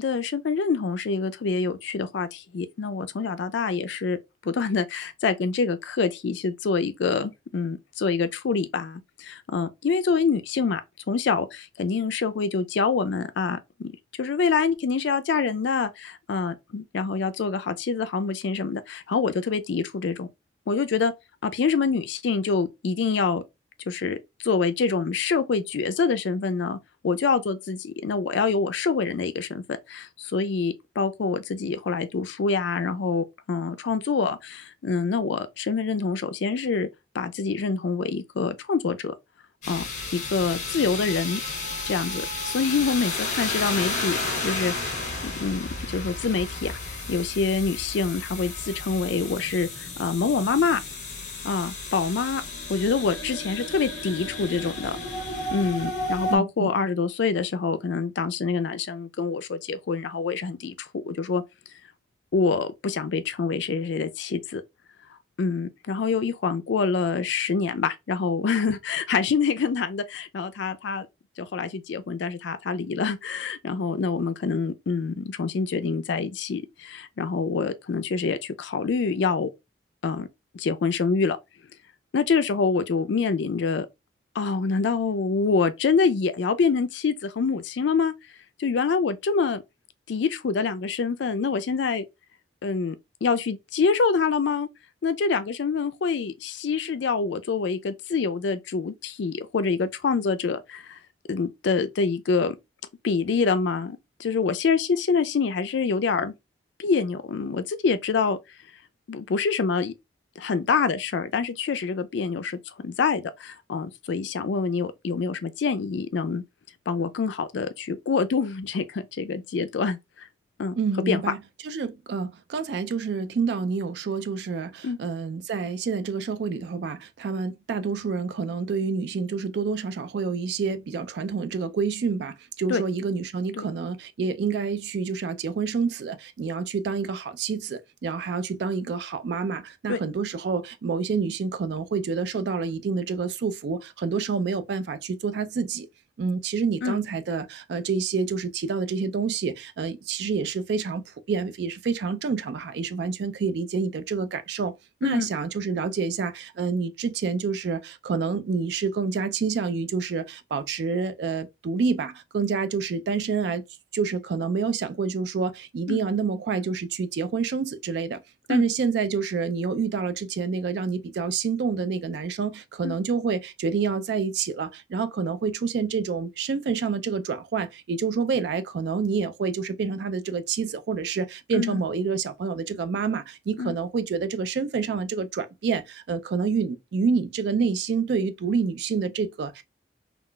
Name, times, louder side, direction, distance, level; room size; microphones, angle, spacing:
voice 1, 0.0-4.2 4.4-10.8 11.1-13.9 14.2-20.3 20.7-21.1 21.4-23.4 23.9-26.8 27.0-36.9 37.1-39.1 39.7-39.8 40.1-41.4 41.8-44.9 45.2-46.8 47.1-50.8 51.4-52.4 52.7-55.0 55.5-61.4 62.3-64.6 65.4-71.1 71.4-79.5 80.0-80.3 80.5-81.4 82.1-83.9 84.4-88.1 88.6-89.6 90.1-92.0 92.6-93.0 93.2-94.7 95.0-101.0 101.3-102.6 103.0-106.3 106.8-108.4 109.1-109.9 110.4-116.4 116.9-120.3 120.6-120.8 121.1-121.2 124.8-125.0 132.7-132.8 133.5-133.7 139.9-140.0 146.8-147.0 155.0-155.3 165.9-166.0 168.5-168.7 172.8-173.0 181.5-181.8 183.6-183.8, left 5 dB, 75° left, 0.4 m, -26 dB
sound 1, 39.6-56.4, left 2 dB, 40° left, 0.9 m, -32 dB
voice 2, 56.3-56.7 120.8-121.4 121.6-145.9 146.2-154.7 155.0-163.6 163.9-168.2 168.5-189.6, right 5 dB, 60° right, 0.3 m, -28 dB
3.7 x 2.3 x 2.2 m
head